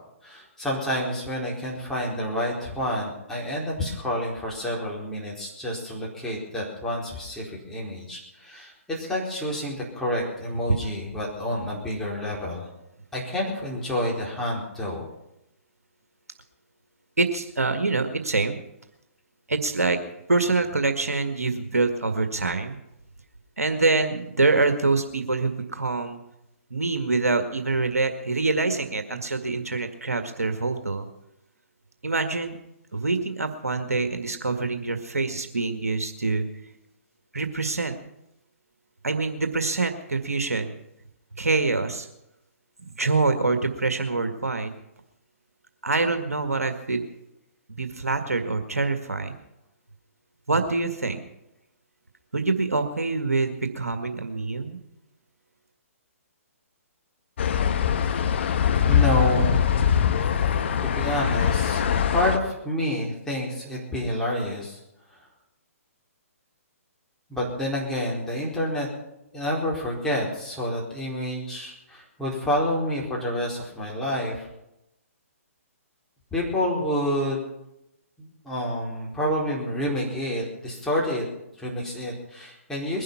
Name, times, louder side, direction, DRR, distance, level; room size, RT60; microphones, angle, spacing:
voice 1, 0.2-12.7 13.1-15.1 58.9-59.6 60.8-61.8 62.1-64.8 67.3-68.9 69.3-74.5 76.3-77.5 78.2-81.2 81.6-83.0, left 1 dB, 5° left, -5 dB, 4.6 m, -28 dB
voice 2, 17.2-18.6 19.5-20.0 20.3-22.8 23.6-26.2 26.7-31.1 32.0-32.6 32.9-36.5 37.3-38.0 39.0-40.7 41.4-42.1 42.8-44.8 45.8-47.0 47.7-49.4 50.5-51.2 52.3-54.8, right 3 dB, 80° right, 6 dB, 1.8 m, -25 dB
sound 1, 57.4-62.4, left 8 dB, 50° left, 1.3 m, -22 dB
21.0 x 11.0 x 5.8 m, 0.87 s
figure-of-eight pair, 130°, 8 cm